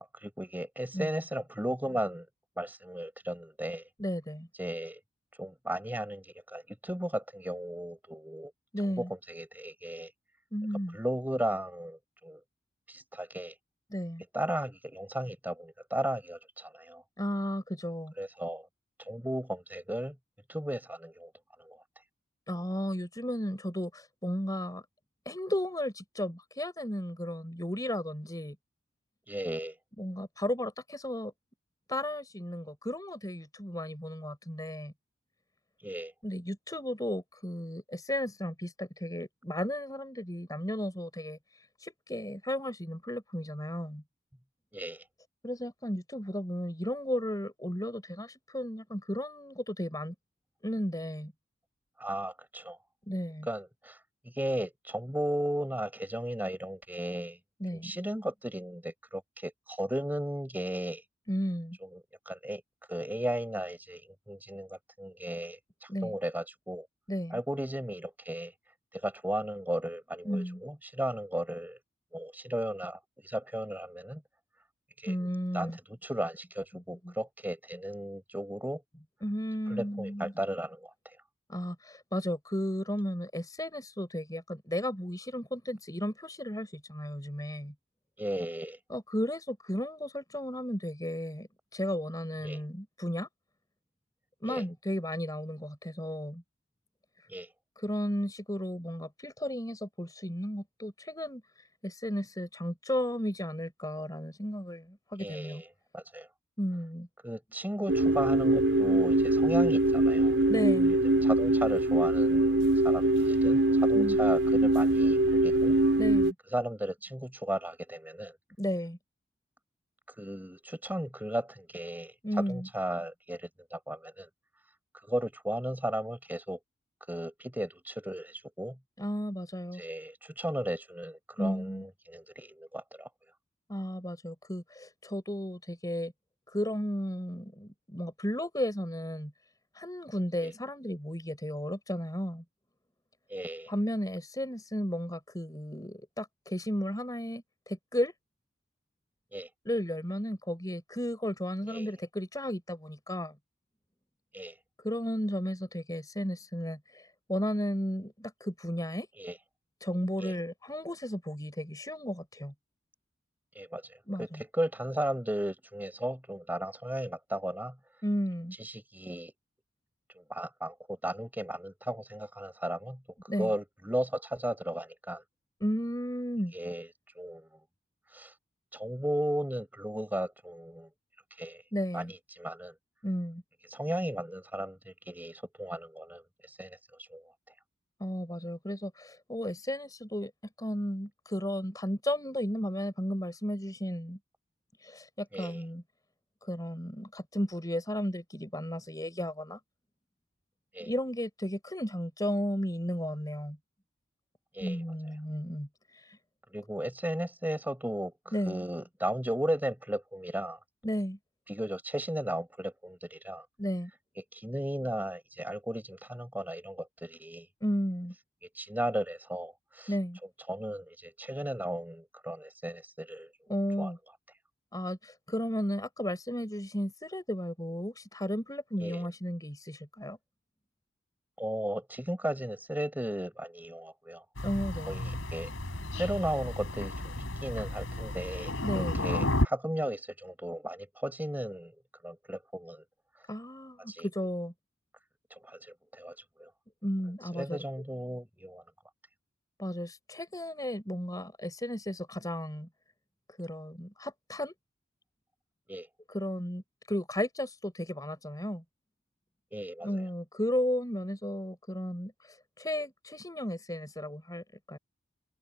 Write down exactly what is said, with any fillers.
아 그리고 이게 음. SNS랑 블로그만 말씀을 드렸는데 네네. 이제 좀 많이 하는 게 약간 유튜브 같은 경우도 정보 네. 검색에 되게 약간 음. 블로그랑 좀 비슷하게 네. 이게 따라하기가 영상이 있다 보니까 따라하기가 좋잖아요. 아 그죠. 그래서 정보 검색을 유튜브에서 하는 경우도 많은 것 같아요. 아 요즘에는 저도 뭔가 행동을 직접 막 해야 되는 그런 요리라든지 예. 뭔가 바로바로 딱 해서 따라할 수 있는 거 그런 거 되게 유튜브 많이 보는 것 같은데 예. 근데 유튜브도 그 SNS랑 비슷하게 되게 많은 사람들이 남녀노소 되게 쉽게 사용할 수 있는 플랫폼이잖아요. 예. 그래서 약간 유튜브 보다 보면 '이런 거를 올려도 되나?' 싶은 약간 그런 것도 되게 많은데 아 그쵸. 네. 그러니깐 이게 정보나 계정이나 이런 게 좀 네. 싫은 것들이 있는데 그렇게 거르는 게 음. 좀 약간 에이 그 에이아이나 이제 인공지능 같은 게 네. 작동을 해 가지고 네. 알고리즘이 이렇게 내가 좋아하는 거를 많이 음. 보여주고 싫어하는 거를 뭐 싫어요나 의사 표현을 하면은 이게 음. 나한테 노출을 안 시켜 주고 그렇게 되는 쪽으로 이제 플랫폼이 음. 발달을 하는 것 같아요. 아 맞아요. 그러면은 SNS도 되게 약간 내가 보기 싫은 콘텐츠 이런 표시를 할 수 있잖아요 요즘에. 예예예. 어 그래서 그런 거 설정을 하면 되게 제가 예. 원하는 분야만 예. 되게 많이 나오는 것 같아서 예. 그런 식으로 뭔가 필터링해서 볼 수 있는 것도 '최근 SNS의 장점이지 않을까.'라는 생각을 하게 되네요. 예. 맞아요. 음. 그 친구 추가하는 것도 이제 성향이 있잖아요. 네. 예를 들면 자동차를 좋아하는 사람들은 음. 자동차 글을 많이 올리고 네. 그 사람들을 친구 추가를 하게 되면은 네. 그 추천 글 같은 게 음. 자동차 예를 든다고 하면은 그거를 좋아하는 사람을 계속 그 피드에 노출을 해 주고 아 맞아요. 이제 추천을 해 주는 음. 그런 기능들이 있는 것 같더라고요. 아 맞아요. 그 저도 되게 그런 뭔가 블로그에서는 한 군데에 예. 사람들이 모이기가 되게 어렵잖아요. 예. 반면에 SNS는 뭔가 그 딱 게시물 하나에 댓글을 예. 열면은 거기에 그걸 좋아하는 사람들의 예. 댓글이 쫙 있다 보니까 예. 그런 점에서 되게 SNS는 원하는 딱 그 분야의 예. 예. 정보를 한 곳에서 보기 되게 쉬운 것 같아요. 예 맞아요. 그 맞아요. 댓글 단 사람들 중에서 좀 나랑 성향이 맞다거나 좀 음. 지식이 좀 많 많고 나눌 게 많다고 생각하는 사람은 또 네. 그걸 눌러서 찾아 들어가니까 음. 이게 좀 정보는 블로그가 좀 이렇게 네. 많이 있지만은 음. 이렇게 성향이 맞는 사람들끼리 소통하는 거는 SNS가 좋은 것 같아요. 어 맞아요. 그래서 어 SNS도 약간 그런 단점도 있는 반면에 방금 말씀해 주신 예. 약간 그런 같은 부류의 사람들끼리 만나서 얘기하거나 예. 이런 게 되게 큰 장점이 있는 것 같네요. 예 맞아요. 음음음. 그리고 SNS에서도 네. 그 나온 지 오래된 플랫폼이랑 네. 비교적 최신에 나온 플랫폼들이랑 네. 이게 기능이나 이제 알고리즘 타는 거나 이런 것들이 음. 이게 진화를 해서 네. 좀 저는 이제 최근에 나온 그런 SNS를 좀 어. 좋아하는 것 같아요. 아 그러면은 아까 말씀해 주신 스레드 말고 혹시 다른 플랫폼 예. 이용하시는 게 있으실까요? 어 지금까지는 스레드 많이 이용하고요. 어 네. 거의 이게 새로 나오는 것들이 좀 있기는 할 텐데 네. 그렇게 파급력 있을 정도로 많이 퍼지는 그런 플랫폼은 아 아직 그죠. 그 접하지를 못해 가지고요. 한 음 아 스레드 맞아요. 정도 이용하는 것 같아요. 맞아요. 스 최근에 뭔가 SNS에서 가장 그런 핫한 예. 그런 그리고 가입자 수도 되게 많았잖아요. 예 맞아요. 어 그런 면에서 그런 최 최신형 SNS라고 할까요?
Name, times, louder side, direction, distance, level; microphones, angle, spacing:
voice 1, 0.1-2.3 2.6-3.8 4.6-5.0 5.4-8.5 9.0-10.1 10.9-12.4 12.9-13.5 14.3-17.0 18.2-18.7 19.0-20.1 20.5-21.3 21.6-21.8 29.3-29.8 35.8-36.1 44.7-45.1 52.0-52.8 53.5-54.0 54.2-57.4 57.7-61.0 61.8-62.0 62.3-62.6 62.9-66.9 67.3-68.5 68.9-71.8 72.1-74.2 75.0-75.1 75.5-78.8 79.7-81.2 88.2-88.8 92.4-92.6 94.5-94.6 97.3-97.5 105.2-105.7 105.9-106.3 107.2-110.4 111.2-112.6 112.8-115.7 116.5-118.4 120.2-124.3 125.0-126.6 127.1-128.8 129.7-133.1 140.4-140.5 143.3-143.7 149.3-149.5 151.7-151.9 154.3-154.6 159.2-159.4 160.2-160.3 163.5-164.3 164.5-167.7 168.6-169.3 170.2-173.0 173.4-175.2 176.5-176.9 177.2-177.5 178.1-178.3 178.7-180.9 181.3-181.6 181.9-182.7 183.7-187.3 195.3-195.6 200.7-200.9 204.5-204.8 206.5-210.6 211.5-213.5 214.3-217.5 218.5-219.9 220.5-223.3 223.8-223.9 228.8-229.0 231.4-234.2 234.9-241.7 242.0-242.8 243.9-244.1 245.3-246.5 247.3-248.6 255.7-255.9 259.5-259.9, right 1 dB, 10° right, 6.1 m, -35 dB
voice 2, 4.0-4.5 8.7-9.1 10.5-11.0 13.9-14.2 17.2-18.1 22.5-24.8 25.2-28.6 30.0-31.3 31.9-34.9 36.2-44.0 45.4-50.1 50.6-51.3 53.1-53.5 57.6-57.9 61.3-61.8 65.9-66.1 67.1-67.4 70.2-70.6 75.1-75.8 76.7-77.1 79.2-80.3 81.5-87.7 88.9-93.3 94.4-96.4 97.8-105.6 106.6-107.1 110.5-111.0 113.9-114.2 116.0-116.3 118.6-119.0 122.2-122.7 129.0-129.8 131.4-131.9 133.7-136.1 136.5-139.3 139.7-142.4 143.7-148.1 149.6-153.3 154.8-159.1 159.8-162.5 164.1-164.4 168.0-168.5 173.3-173.5 175.6-176.5 181.7-182.1 183.0-183.4 188.0-190.3 190.6-194.2 194.8-195.8 196.4-199.6 200.8-203.6 204.6-206.2 208.3-208.7 210.8-211.2 213.6-213.9 217.6-218.1 219.9-220.2 223.5-224.0 224.7-230.2 234.4-235.0 238.6-239.2 243.3-244.5 246.8-247.6 249.6-252.7 253.4-254.5 256.1-258.6 259.8-264.8, equal, 20° left, 4.9 m, -34 dB
sound 1, 107.9-116.3, right 2 dB, 60° right, 4.8 m, -23 dB
Thunder, 234.4-239.5, left 1 dB, 85° left, 4.3 m, -32 dB
head